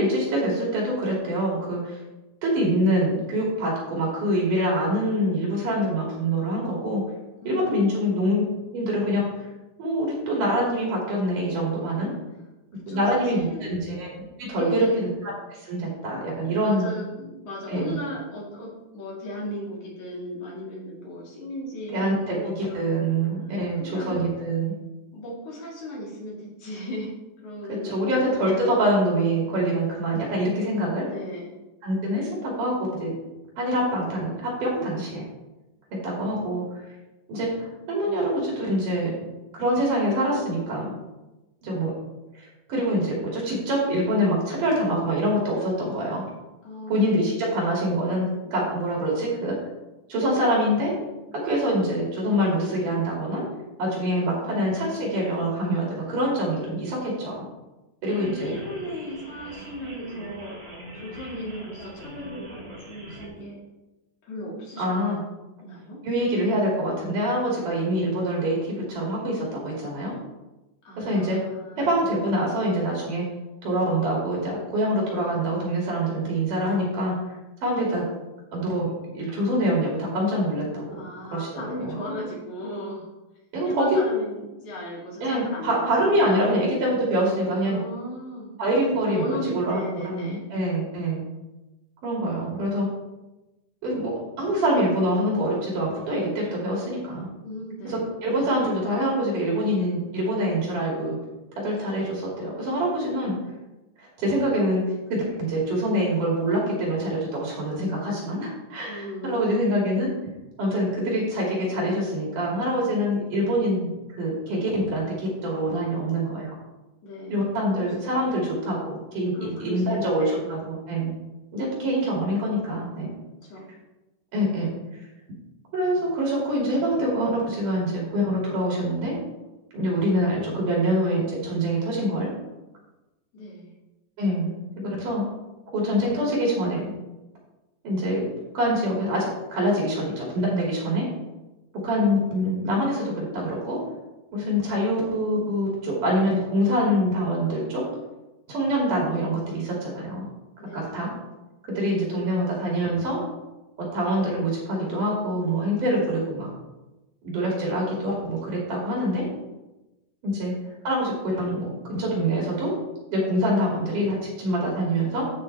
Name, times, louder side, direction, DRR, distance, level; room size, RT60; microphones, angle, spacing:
voice 1, 0.0-2.0 2.4-7.0 7.4-8.4 8.7-9.3 9.8-12.1 12.9-16.9 17.7-17.8 21.9-24.7 27.7-31.1 31.8-33.1 33.6-35.2 36.0-36.6 37.3-39.1 39.5-40.9 41.6-41.9 42.3-46.2 46.9-49.6 50.1-50.9 51.3-53.4 53.8-57.4 58.0-58.6 64.8-65.2 66.0-70.2 71.0-71.4 71.8-73.2 73.6-77.2 77.6-78.1 78.5-81.1 81.3-82.0 83.5-83.9 85.2-87.8 88.6-91.3 92.0-92.9 93.8-97.3 97.8-101.2 101.6-103.4 104.0-104.8 105.1-110.1 110.6-113.9 114.2-116.5 117.3-121.1 121.5-123.1 124.3-124.7 125.7-129.2 129.7-132.3 134.2-135.3 135.7-136.9 137.8-138.3 138.5-141.1 141.8-143.8 144.3-147.9 148.5-150.3 150.7-151.1 151.7-153.2 153.8-156.5 157.2-159.3 160.2-160.5 160.8-162.7 163.1-165.3, equal, 70° right, -3 dB, 3.9 m, -25 dB
voice 2, 7.4-8.1 12.7-13.8 14.5-15.1 16.6-22.8 23.4-24.2 25.1-27.1 27.4-28.2 31.0-31.5 46.6-47.1 54.2-55.0 58.0-60.6 60.9-63.6 64.2-64.9 65.6-66.0 70.8-71.9 80.9-83.1 83.6-86.6 87.6-88.6 89.0-90.4 97.4-98.1 108.9-109.5 117.0-117.5 117.8-117.9 119.3-120.5 123.4-123.7 133.3-133.7 150.6-151.0 160.3-160.7, equal, 65° left, -4 dB, 3.6 m, -36 dB
sound 1, 58.1-63.3, right 1 dB, 45° right, 0.8 m, -42 dB
12.5 x 5.8 x 3.3 m, 1.0 s
omnidirectional pair, 3.8 m